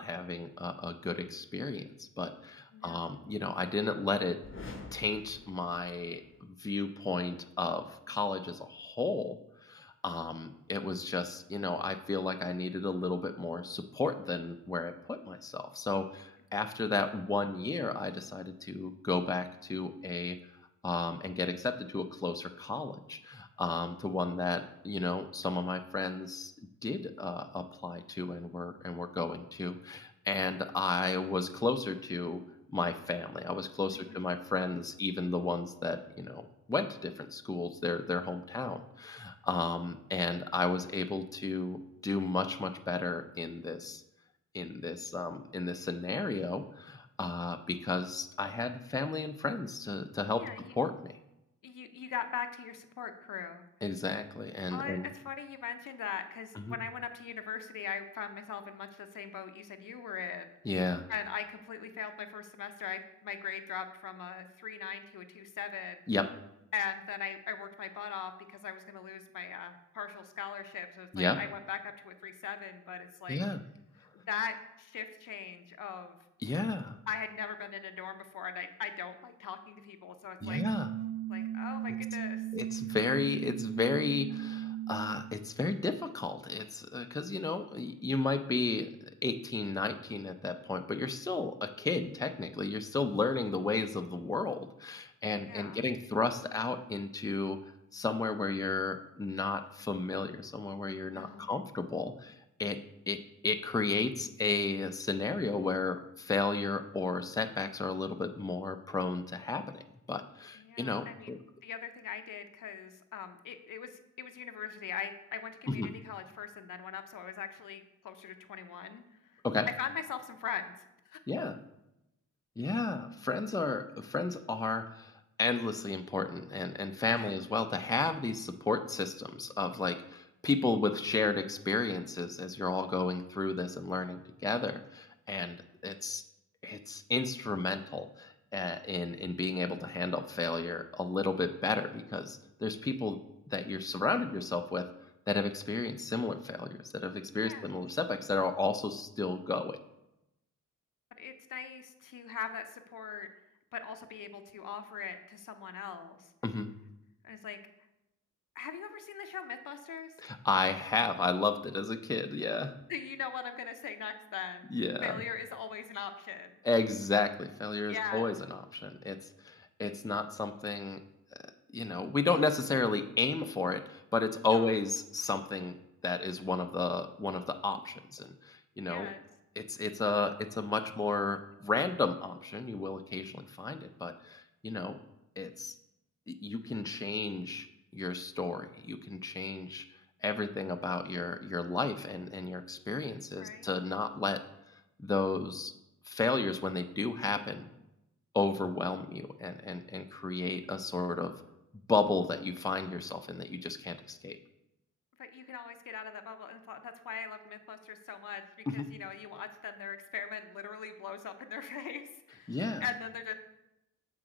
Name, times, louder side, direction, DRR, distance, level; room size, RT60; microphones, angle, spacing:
voice 1, 0.0-4.4 4.9-20.4 20.8-32.4 32.7-44.0 44.5-50.5 50.8-51.2 53.8-55.1 56.6-56.8 60.6-61.1 66.1-66.3 71.1-71.4 73.3-73.6 76.4-77.0 80.4-80.9 82.5-88.9 89.2-97.6 97.9-109.8 110.1-111.4 115.7-115.9 119.4-119.7 121.3-121.6 122.6-125.1 125.4-136.2 136.6-143.2 143.5-144.9 145.3-149.8 156.4-156.7 160.2-162.7 164.7-165.1 166.6-171.0 171.4-175.8 176.0-179.1 179.6-185.0 185.4-185.7 186.3-189.9 190.2-194.4 195.0-195.7 196.0-197.7 198.3-201.3 201.9-204.4 208.7-208.9 212.5-212.9, left 3 dB, 10° left, 8 dB, 0.4 m, -33 dB
voice 2, 2.7-3.3 33.9-34.2 50.4-50.7 51.6-53.6 54.7-60.5 61.1-66.0 66.7-73.4 74.0-76.2 77.1-80.6 81.3-82.4 95.3-95.8 101.1-101.4 110.6-119.0 119.3-119.4 119.8-120.7 121.1-121.2 127.1-127.3 147.4-147.7 151.2-153.3 153.7-156.3 157.2-157.6 158.6-160.1 162.9-164.7 165.0-166.6 167.9-168.3 174.5-174.8 178.8-179.2 193.4-193.7 205.2-208.4 208.7-213.4, left 8 dB, 90° left, 9 dB, 0.6 m, -40 dB
sound 1, 4.4-6.4, left 3 dB, 40° left, 0.8 m, -47 dB
sound 2, 80.4-85.4, right 13 dB, 65° right, 0.9 m, -37 dB
7.7 x 3.9 x 4.9 m, 0.88 s
cardioid pair, 75°, 31 cm